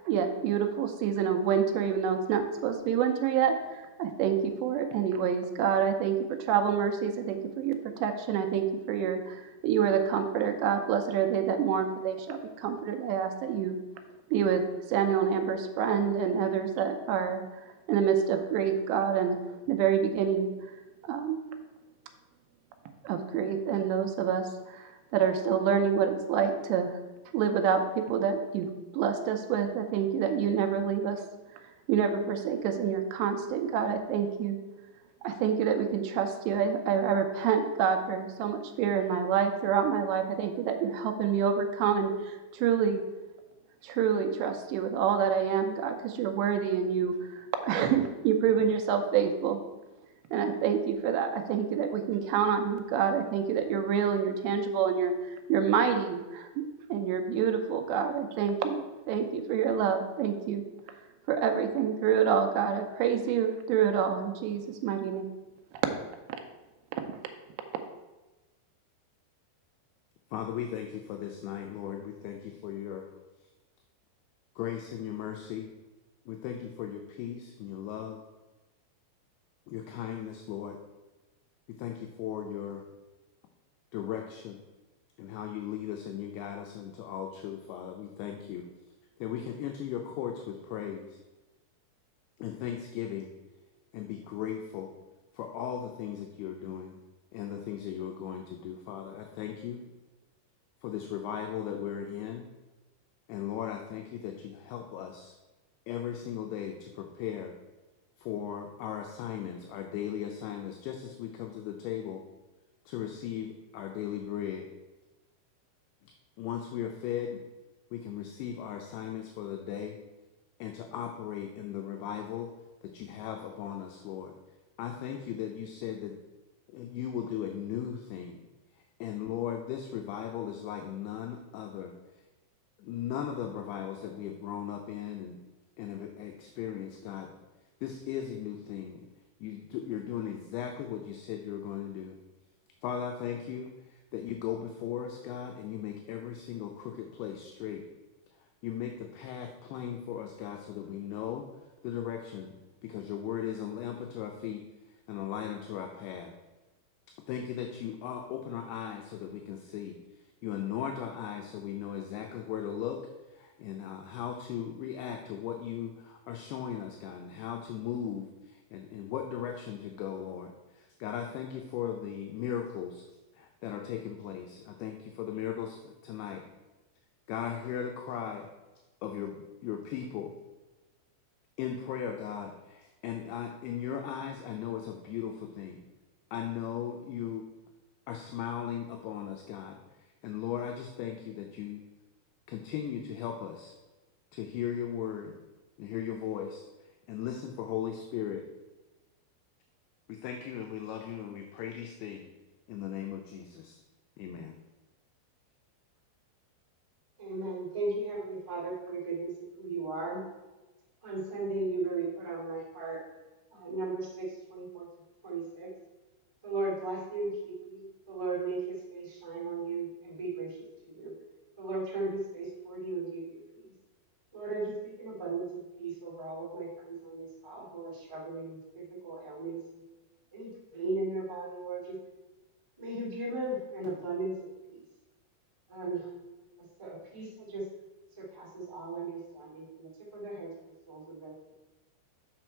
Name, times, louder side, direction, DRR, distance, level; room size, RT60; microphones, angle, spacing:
voice 1, 0.0-13.8 14.3-14.6 14.9-17.4 17.9-19.4 19.7-20.5 21.0-21.4 23.0-24.4 24.7-26.9 27.3-28.7 28.9-31.2 31.9-34.6 35.2-42.1 42.5-43.0 43.8-47.1 47.6-49.6 50.3-55.1 55.5-56.6 56.9-58.8 59.1-60.6 61.3-65.3, right 8 dB, 80° right, 5 dB, 2.9 m, -27 dB
voice 2, 70.3-73.1 74.6-75.7 76.3-78.2 79.7-80.8 81.7-82.8 83.9-84.6 85.2-88.7 89.2-91.2 92.4-93.3 93.9-94.9 95.3-97.0 97.3-99.8 100.8-102.5 103.3-105.3 105.9-107.5 108.2-112.2 112.9-114.7 116.4-117.4 117.9-120.0 120.6-122.5 122.8-124.3 124.8-126.2 126.7-128.4 129.0-132.0 132.8-135.4 135.8-137.3 137.8-139.1 139.4-142.2 142.8-147.8 148.6-151.5 151.8-152.5 152.8-154.6 155.1-156.3 157.3-160.0 160.4-163.0 163.3-173.0 173.3-176.4 177.3-178.5 179.0-180.3 181.6-185.8 186.3-187.5 188.1-189.8 190.2-191.8 192.5-193.8 194.3-195.4 195.8-196.6 197.1-198.5 200.1-202.3 202.7-203.8 204.2-204.6, left 9 dB, 80° left, 3 dB, 2.4 m, -37 dB
voice 3, 207.2-209.3 209.6-210.2 211.0-213.0 213.5-214.9 215.2-215.7 216.4-221.1 221.6-223.7 224.3-225.5 225.8-229.8 230.3-232.0 232.8-234.3 234.7-234.8 235.7-236.1 236.8-237.6 238.2-240.5 240.9-241.5, right 3 dB, 25° right, -5 dB, 0.6 m, -36 dB
6.7 x 6.1 x 4.5 m, 1.1 s
omnidirectional pair, 5.0 m